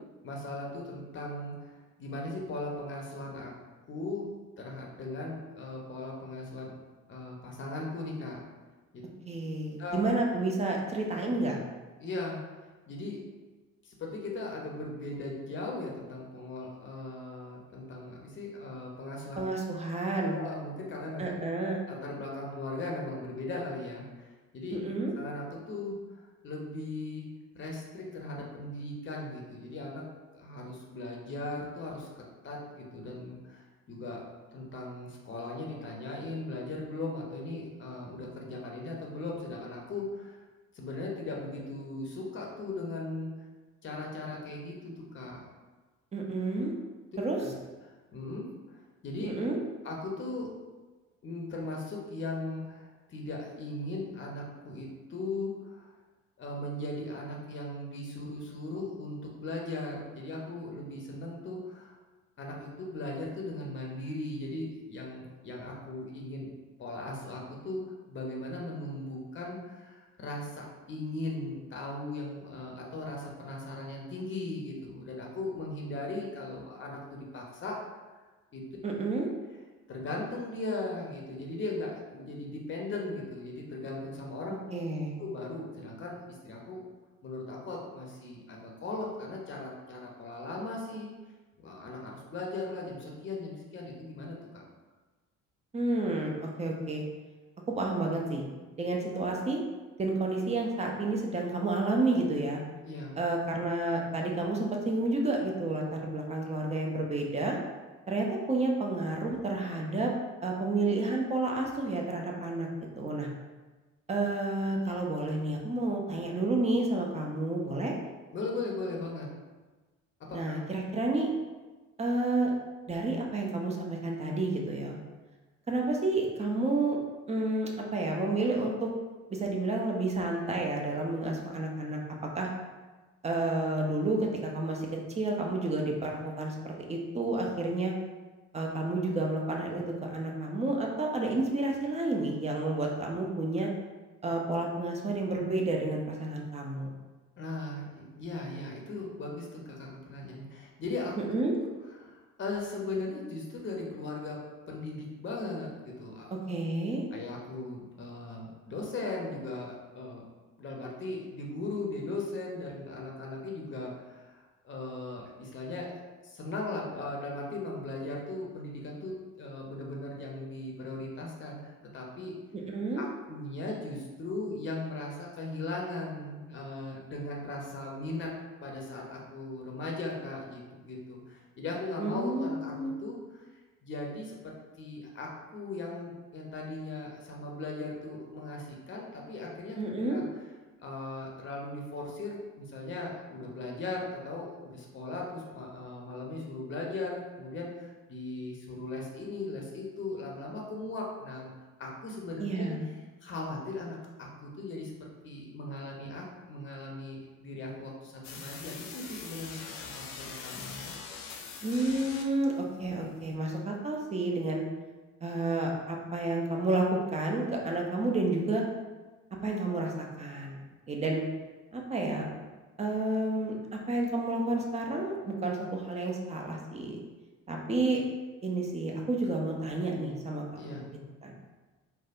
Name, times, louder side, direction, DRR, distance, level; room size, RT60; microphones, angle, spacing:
voice 1, 0.2-3.5 3.9-4.3 4.6-6.7 7.1-8.4 9.8-10.0 12.0-12.6 12.9-13.2 13.8-19.4 20.2-21.4 21.9-24.8 25.2-27.3 27.5-30.0 30.3-34.2 34.5-40.4 40.7-43.3 43.8-45.4 47.4-49.3 49.8-50.5 51.2-55.9 56.4-62.0 62.4-66.5 66.8-77.8 78.5-78.6 79.9-84.5 85.2-86.8 87.2-91.1 91.6-94.6 102.8-103.1 118.3-119.3 120.2-120.6 147.4-151.2 151.5-151.7 152.0-154.4 154.7-156.3 157.1-160.2 160.6-165.9 166.2-172.3 172.9-178.3 178.6-183.4 183.8-189.8 190.1-190.2 190.8-201.5 201.8-202.7 203.2-204.9 205.2-209.9 210.2-210.9 230.6-230.8, left 2 dB, 30° left, -1 dB, 0.7 m, -38 dB
voice 2, 9.3-11.6 19.4-20.4 21.2-21.8 24.7-25.1 46.1-46.7 47.2-47.4 49.2-49.6 78.8-79.3 84.7-85.2 95.7-97.0 97.7-99.6 100.0-102.6 103.2-107.6 108.1-110.1 110.4-112.7 113.0-113.3 114.1-118.0 120.3-121.3 122.0-122.5 122.9-125.0 125.7-127.0 127.3-128.9 129.3-132.0 132.3-132.5 133.2-134.9 135.2-137.9 138.5-139.8 140.1-143.7 144.2-146.9 151.3-151.6 156.5-157.0 172.5-173.0 182.0-182.9 189.7-190.2 202.4-202.9 211.6-214.6 215.2-218.6 219.4-220.6 220.9-221.2 221.7-222.3 222.8-227.0 227.5-228.0 228.4-230.6 231.2-231.3, right 2 dB, 15° right, 0 dB, 0.5 m, -30 dB
sound 1, 208.2-212.6, left 5 dB, 70° left, 0.5 m, -43 dB
3.3 x 2.2 x 2.5 m, 1.2 s
figure-of-eight pair, 50°, 39 cm